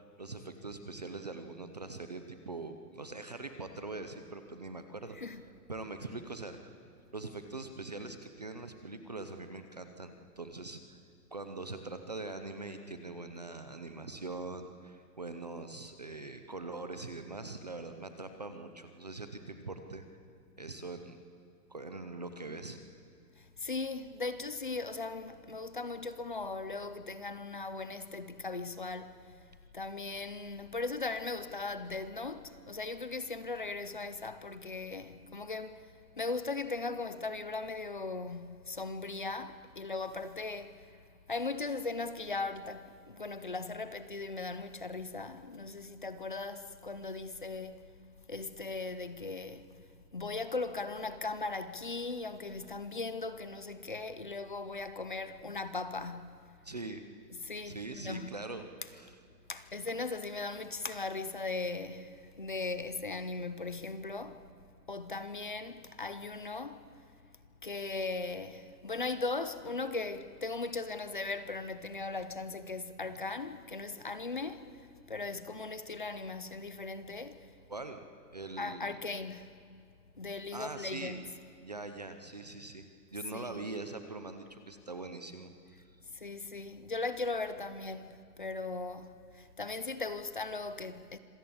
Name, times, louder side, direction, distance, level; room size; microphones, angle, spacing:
voice 1, 0.2-5.2 5.7-6.7 7.1-11.0 11.3-20.0 20.6-21.2 21.7-22.8 56.6-57.0 57.7-59.2 77.7-78.0 78.3-79.0 80.5-81.2 81.6-82.9 83.1-85.9, right 3 dB, 25° right, 0.6 m, -42 dB
voice 2, 5.1-5.5 23.4-29.4 29.7-35.9 36.2-40.9 41.3-47.8 48.3-49.8 50.1-56.5 57.3-58.5 58.8-59.0 59.5-64.4 64.9-66.8 67.6-74.7 75.1-77.5 78.6-79.5 80.2-81.2 83.1-83.6 86.1-91.2, left 3 dB, 30° left, 0.5 m, -38 dB
26.0 x 17.5 x 8.6 m
hypercardioid pair, 180°, 50 cm